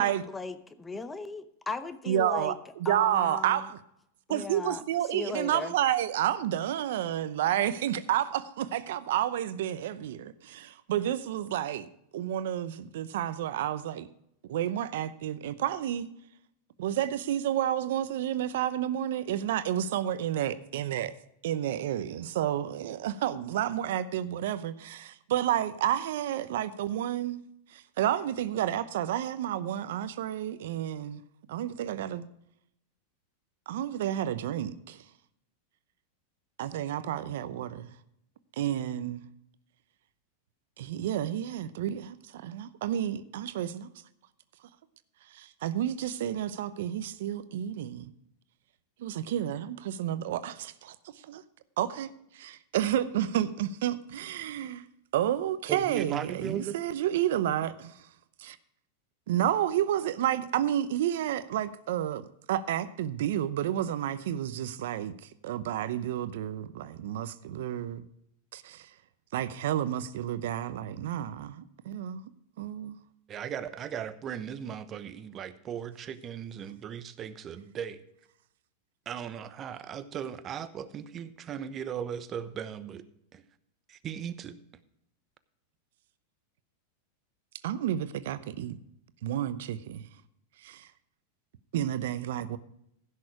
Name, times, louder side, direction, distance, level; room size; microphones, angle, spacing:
voice 1, 0.0-2.5 2.8-3.7 4.3-4.8 5.1-5.7, left 3 dB, 10° left, 0.9 m, -37 dB
voice 2, 2.1-2.5 2.8-3.8 4.3-11.9 12.1-14.1 14.4-16.1 16.8-21.1 21.4-27.4 27.7-31.2 31.5-32.3 33.7-35.0 36.6-37.9 38.6-39.2 40.8-43.9 45.3-48.1 49.0-50.9 51.3-51.4 51.8-52.1 52.3-54.8 55.1-58.0 58.4-58.6 59.3-62.2 62.5-65.1 65.4-68.0 68.5-68.9 69.3-72.2 72.6-73.0 87.6-88.8 89.2-90.0 90.6-90.9 91.7-92.6, right 11 dB, 70° right, 0.7 m, -30 dB
voice 3, 55.7-56.8 73.3-78.0 79.1-83.0 83.3-83.4 83.9-84.5, right 8 dB, 30° right, 0.9 m, -37 dB
15.5 x 6.5 x 4.9 m
supercardioid pair, 130°, 0 cm